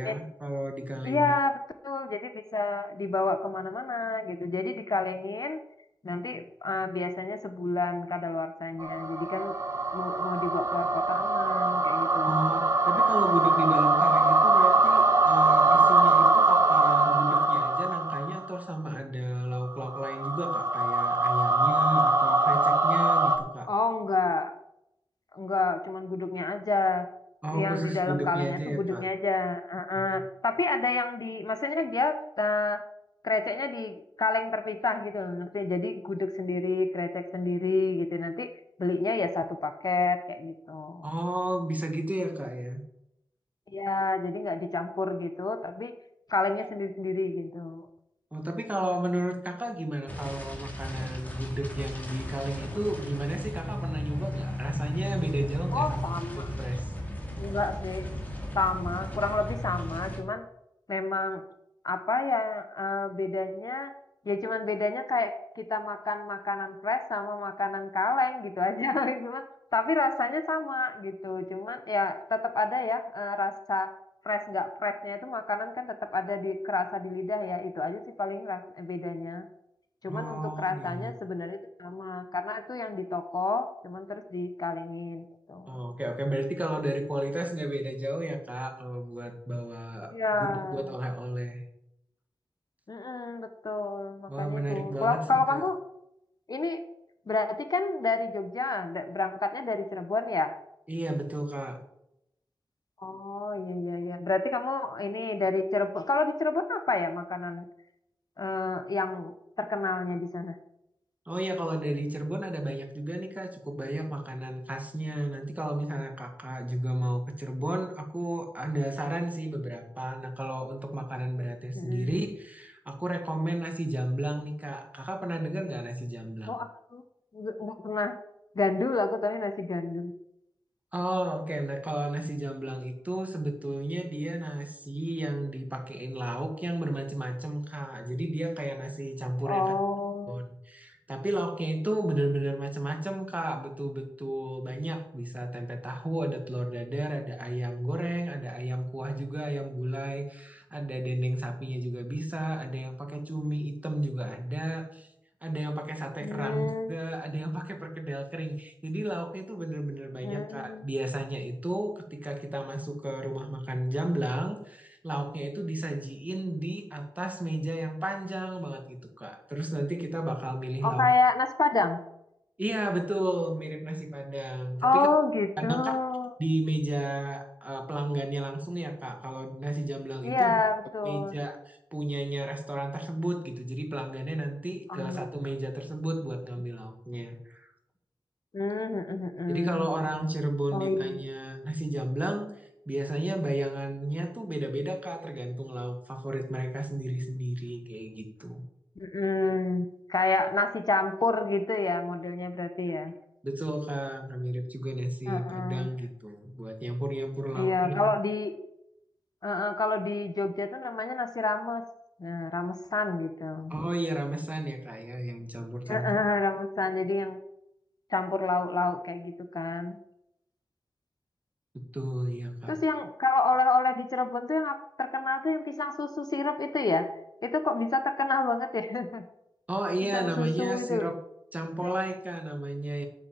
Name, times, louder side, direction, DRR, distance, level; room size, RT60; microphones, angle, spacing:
voice 1, 0.0-1.3 12.2-23.7 27.4-29.0 30.0-30.2 41.0-42.8 46.6-46.7 48.3-56.1 56.6-56.9 80.0-81.1 85.7-91.6 94.3-95.6 100.9-101.8 111.2-126.5 130.9-139.7 140.3-155.1 155.4-171.1 172.6-175.1 175.6-176.0 176.4-180.5 181.0-187.7 189.5-192.5 192.8-198.6 203.4-208.1 213.7-216.1 221.7-222.7 229.7-231.1 231.5-233.1, right 1 dB, 20° right, 4 dB, 1.8 m, -33 dB
voice 2, 1.0-1.5 1.8-5.6 6.0-9.6 9.9-12.5 23.7-24.5 25.3-27.1 27.5-32.8 33.2-38.5 38.8-41.1 43.7-45.9 46.3-47.8 55.7-56.5 57.4-58.0 58.5-60.4 60.9-61.4 61.8-63.9 64.3-69.5 69.7-73.9 74.2-79.4 80.0-85.8 90.1-90.9 92.9-95.8 96.5-96.8 97.3-100.5 103.0-107.7 108.4-110.6 121.7-122.2 126.5-127.0 127.3-128.2 128.5-130.1 139.4-140.4 156.2-156.9 160.2-160.9 170.8-172.0 174.8-176.3 180.2-181.3 184.9-185.2 188.5-189.9 190.7-191.2 199.0-203.1 205.3-205.9 207.5-208.5 209.4-211.8 212.2-213.7 215.9-217.4 218.1-220.0 222.7-227.1 227.4-229.2 230.1-231.1 231.8-231.9, left 3 dB, 55° left, 9 dB, 0.9 m, -29 dB
sound 1, 8.8-18.6 19.7-23.4, right 3 dB, 35° right, 1.4 m, -23 dB
sound 2, 50.1-60.2, equal, 20° left, 2.4 m, -35 dB
8.0 x 7.7 x 7.3 m, 0.82 s
wide cardioid pair, 105°, 8 cm